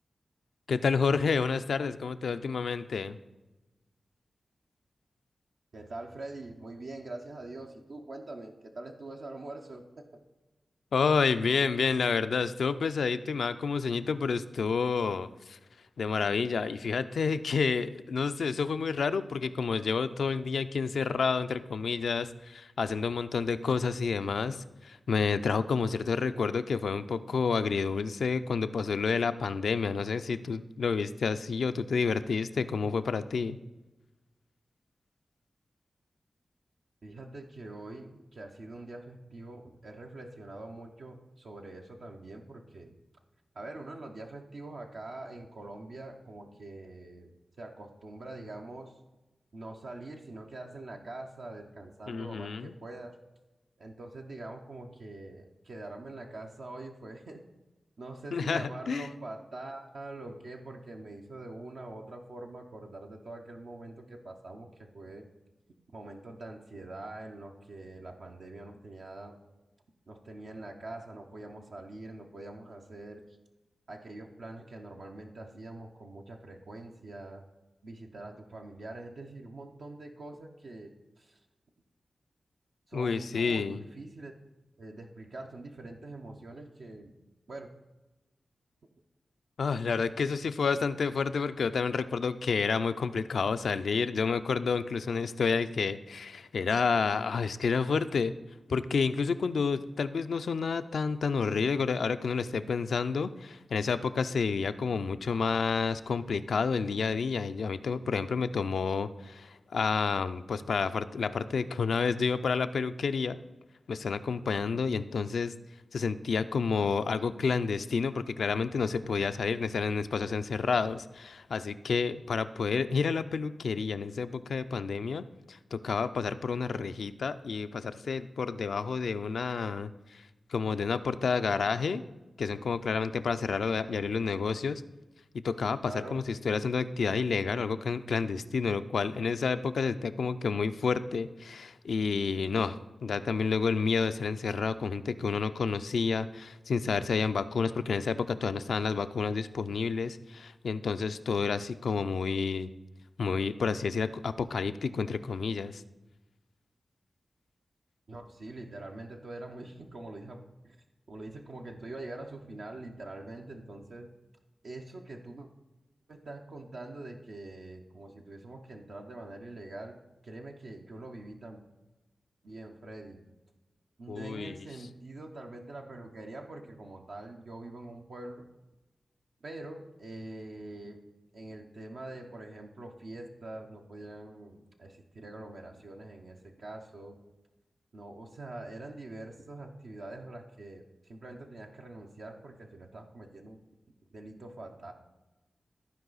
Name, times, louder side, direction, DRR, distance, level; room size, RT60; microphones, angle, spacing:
voice 1, 0.7-3.2 10.9-15.6 16.0-33.6 52.1-52.7 58.3-59.1 82.9-83.8 89.6-98.3 98.7-113.4 113.9-115.5 115.9-130.2 130.5-132.0 132.4-134.8 135.3-142.8 143.0-152.7 153.2-155.8 174.1-174.7, left 5 dB, 85° left, 11 dB, 0.4 m, -29 dB
voice 2, 5.7-10.0 37.0-42.9 43.5-47.3 47.6-49.0 49.5-53.2 53.8-57.4 58.0-65.3 65.9-69.4 70.1-73.4 73.9-77.4 77.8-81.4 82.9-84.3 84.8-87.1 87.5-87.7 135.8-136.2 158.1-160.8 161.1-164.1 164.6-165.5 166.1-170.0 170.2-171.6 172.4-173.2 174.0-178.5 179.4-181.0 181.3-187.2 187.9-193.6 194.1-194.9, right 2 dB, 75° right, 1 dB, 0.7 m, -44 dB
14.0 x 4.7 x 4.0 m, 1.1 s
cardioid pair, 45°, 0 cm